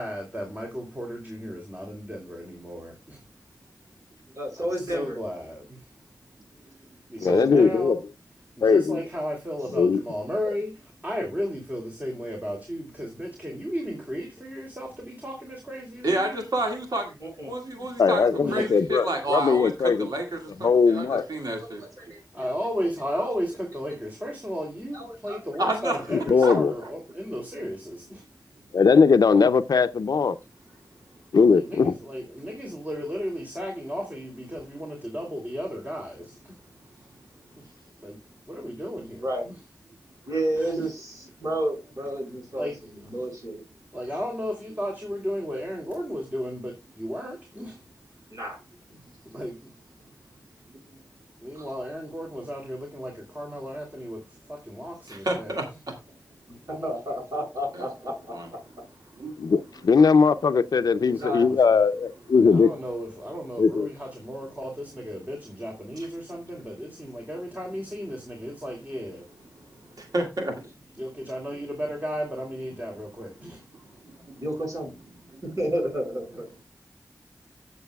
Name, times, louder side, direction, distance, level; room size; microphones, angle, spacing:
voice 1, 0.0-3.2 4.6-5.8 7.1-8.0 8.6-16.4 17.8-17.9 18.4-18.7 20.5-20.6 22.3-28.2 31.5-36.5 38.0-38.2 38.5-39.5 40.5-40.9 42.6-42.8 43.9-47.8 49.3-49.7 51.4-54.2 54.5-55.5 56.7-56.9 61.0-61.6 62.4-69.2 71.0-73.6, equal, 25° right, 3.1 m, -34 dB
voice 2, 4.4-5.2 7.2-7.8 17.2-17.5 21.6-22.2 22.8-22.9 24.9-25.4 25.7-25.8 39.2-39.5 40.3-43.6 48.3-48.6 51.5-51.7 56.7-58.6 61.2-61.5 74.4-74.9 75.4-76.5, right 1 dB, 60° right, 6.5 m, -31 dB
voice 3, 7.2-8.0 8.6-9.0 9.7-10.0 18.0-20.1 20.6-21.2 26.1-26.7 28.7-30.4 31.3-32.0 59.4-62.7 63.6-63.9, left 5 dB, 90° left, 0.5 m, -20 dB
voice 4, 16.0-17.2 17.5-21.8 25.6-26.0 26.4-26.5 55.1-55.7 57.7-57.8 58.3-58.5 59.2-59.5 66.0-66.1 70.0-70.5 74.0-74.4, right 1 dB, 80° right, 2.0 m, -29 dB
15.0 x 6.8 x 2.3 m
wide cardioid pair, 55°, 6 cm